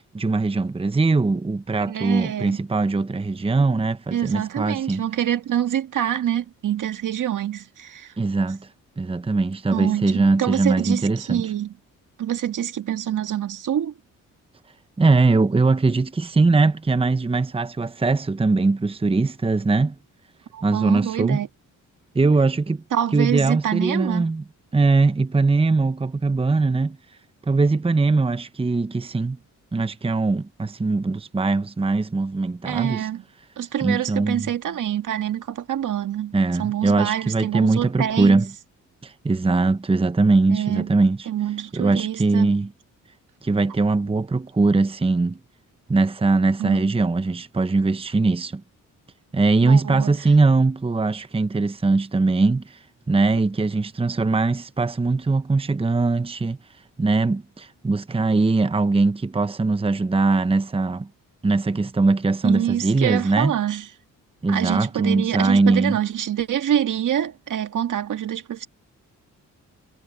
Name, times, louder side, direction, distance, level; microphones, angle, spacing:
voice 1, 0.1-5.1 8.2-8.7 9.0-11.5 15.0-20.0 20.6-21.4 22.1-22.8 23.1-24.4 24.7-27.0 27.5-29.4 29.7-33.1 33.8-34.5 36.3-38.5 39.0-41.3 41.7-42.7 43.4-45.4 45.9-48.6 49.3-52.8 53.1-56.6 57.0-61.1 61.4-63.5 64.4-66.0, right 3 dB, 15° right, 0.9 m, -21 dB
voice 2, 1.8-2.6 4.1-8.1 9.7-11.7 12.2-13.9 20.5-21.5 22.9-24.2 32.6-33.2 33.6-38.4 40.5-40.9 41.3-42.5 46.6-46.9 49.6-50.1 62.4-63.9 64.5-68.7, right 10 dB, 65° right, 1.7 m, -26 dB
cardioid pair, 80°, 33 cm